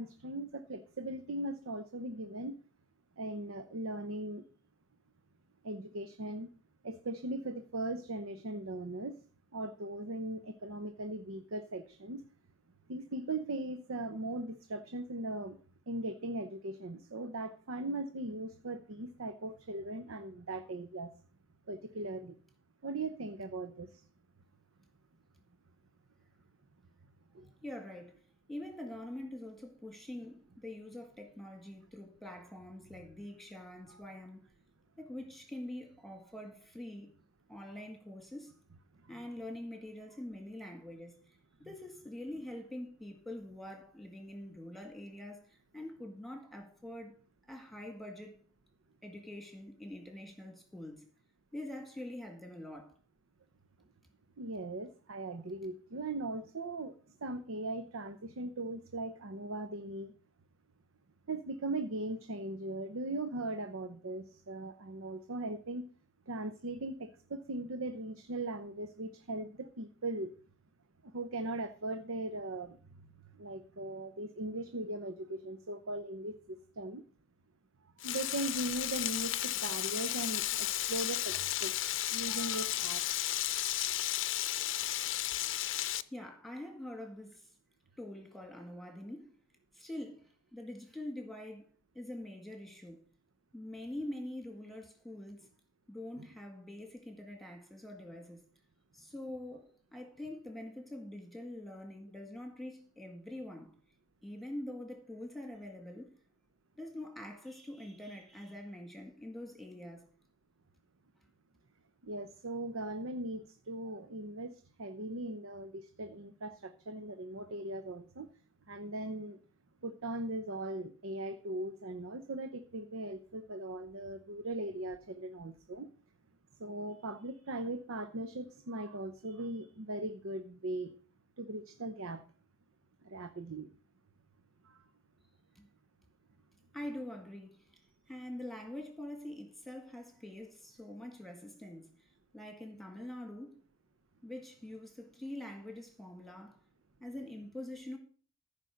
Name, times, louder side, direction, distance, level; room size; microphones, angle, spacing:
voice 1, 0.0-2.6 3.2-4.4 5.6-6.5 6.8-9.1 9.5-12.2 12.9-15.6 15.9-21.1 21.7-22.3 22.8-23.9 27.3-27.5 54.4-56.9 57.2-60.1 61.3-65.9 66.3-70.3 71.1-72.8 73.4-77.0 78.0-81.3 81.6-81.7 82.1-83.0 96.2-96.3 112.0-114.5 114.8-118.3 118.7-119.4 119.8-125.9 126.6-130.9 131.4-132.2 133.1-133.7, right 2 dB, 85° right, 0.8 m, -39 dB
voice 2, 27.6-28.1 28.5-34.5 35.0-37.1 37.5-38.5 39.1-41.2 41.6-47.2 47.5-48.5 49.0-51.1 51.5-52.9 86.1-87.5 88.0-89.3 89.7-93.0 93.5-95.5 95.9-98.4 98.9-103.8 104.2-106.1 106.8-110.1 135.6-135.7 136.7-137.7 138.1-141.9 142.3-143.6 144.2-146.6 147.0-148.0, left 1 dB, ahead, 1.9 m, -45 dB
Frying (food), 78.0-86.0, left 14 dB, 65° left, 0.6 m, -34 dB
14.5 x 5.3 x 6.4 m
head